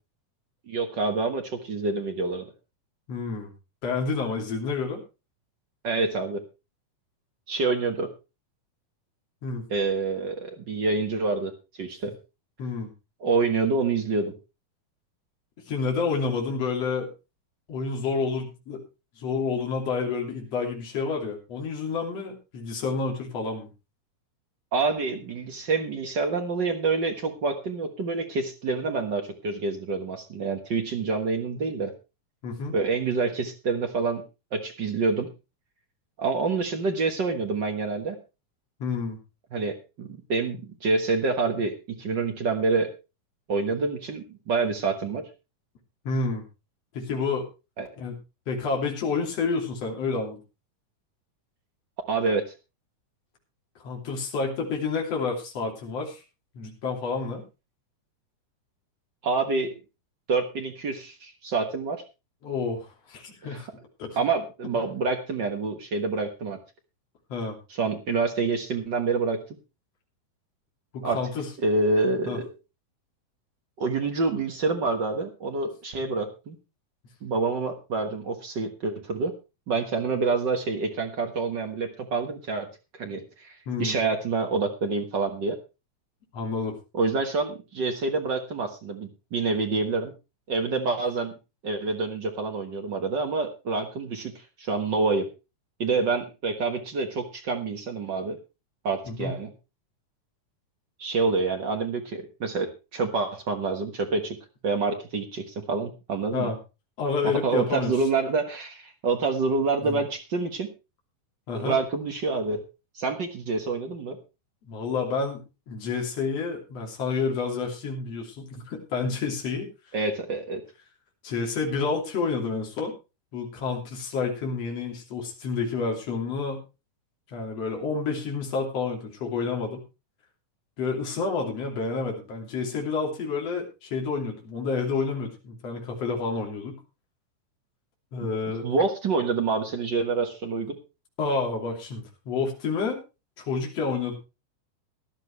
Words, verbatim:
Yok abi ama çok izledim videolarını. Hmm. Beğendin ama izlediğine göre. Evet abi. Şey oynuyordu. Hmm. Ee, bir yayıncı vardı Twitch'te. Hmm. O oynuyordu, onu izliyordum. Peki neden oynamadın böyle oyun zor olur zor olduğuna dair böyle bir iddia gibi bir şey var ya. Onun yüzünden mi bilgisayarından ötürü falan mı? Abi bilgis hem bilgisayardan dolayı hem de öyle çok vaktim yoktu. Böyle kesitlerine ben daha çok göz gezdiriyordum aslında. Yani Twitch'in canlı yayını değil de Hı hı. böyle en güzel kesitlerine falan açıp izliyordum. Ama onun dışında C S oynuyordum ben genelde. Hmm. Hani benim C S'de harbi iki bin on ikiden beri oynadığım için bayağı bir saatim var. Hmm. Peki bu E, yani rekabetçi oyun seviyorsun sen öyle anladım. Abi evet. Counter Strike'da peki ne kadar saatin var? Rütben falan ne? Abi dört bin iki yüz saatim var. Oh. Ama ba- bıraktım yani bu şeyde bıraktım artık. Ha. Son üniversiteye geçtiğimden beri bıraktım. Bu Counter... Artık Ha. e, oyuncu bilgisayarım vardı abi. Onu şeye bıraktım. Babama verdim, ofise götürdü. Ben kendime biraz daha şey ekran kartı olmayan bir laptop aldım ki artık hani iş Hmm. hayatına odaklanayım falan diye. Anladım. O yüzden şu an C S'yi de bıraktım aslında bir, bir nevi diyebilirim. Evde bazen eve dönünce falan oynuyorum arada ama rankım düşük. Şu an Nova'yım. Bir de ben rekabetçi de çok çıkan bir insanım abi. Hı Artık hı. yani. Şey oluyor yani annem diyor ki mesela çöpe atman lazım. Çöpe çık veya markete gideceksin falan. Anladın mı? Ha. Ara verip O tarz yapamıyorsun. durumlarda o tarz durumlarda Hı. ben çıktığım için Aha. rankım düşüyor abi. Sen peki C S oynadın mı? Valla ben C S'yi ben sana göre biraz yaşlıyım biliyorsun. Ben C S'yi Evet, evet. C S bir nokta altıyı oynadım en son. Bu Counter Strike'ın yeni işte o Steam'deki versiyonunu yani böyle on beş yirmi saat falan oynadım. Çok oynamadım. Böyle ısınamadım ya beğenemedim. Ben C S bir nokta altıyı böyle şeyde oynuyordum. Onu da evde oynamıyorduk. İnternet kafede falan oynuyorduk. Ee, Wolf Team oynadım abi senin jenerasyona uygun. aa bak şimdi. Wolf Team'i çocukken oynadım.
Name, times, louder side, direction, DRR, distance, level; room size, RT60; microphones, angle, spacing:
voice 1, 0.7-2.5 5.8-6.4 7.5-8.1 9.7-12.2 13.2-14.3 24.7-31.9 32.7-34.2 34.5-35.3 36.2-38.2 39.5-42.9 43.5-45.3 47.8-47.9 52.1-52.5 59.2-59.7 60.3-62.0 63.5-63.6 64.1-66.6 67.7-69.4 71.0-71.2 71.6-72.5 73.8-76.6 77.2-79.3 79.7-82.7 83.0-83.5 83.8-85.6 86.9-90.1 90.5-91.3 91.6-94.3 94.6-95.3 95.8-98.4 98.8-99.5 101.0-104.4 104.6-106.5 107.2-110.7 111.5-112.6 112.9-114.2 119.9-120.6 138.6-140.8, right 4 dB, 50° right, 5 dB, 1.4 m, -27 dB
voice 2, 3.1-3.5 3.8-5.0 9.4-9.6 12.6-12.9 15.7-17.1 17.7-18.8 19.2-23.7 32.4-32.7 38.8-39.2 46.1-46.4 46.9-47.5 48.0-48.2 48.5-50.4 53.8-56.2 56.5-57.4 62.4-63.7 64.0-64.2 67.3-67.6 70.9-71.5 72.3-72.4 83.7-84.0 86.3-86.8 99.0-99.4 106.3-106.6 107.0-107.9 109.8-110.0 111.5-111.8 114.7-119.7 121.2-123.0 123.3-126.6 127.3-129.8 130.8-136.8 138.1-138.6 141.2-143.0 143.5-144.1, left 4 dB, 50° left, 0 dB, 4.0 m, -29 dB
16.5 x 11.5 x 3.2 m, 0.28 s
omnidirectional pair, 3.8 m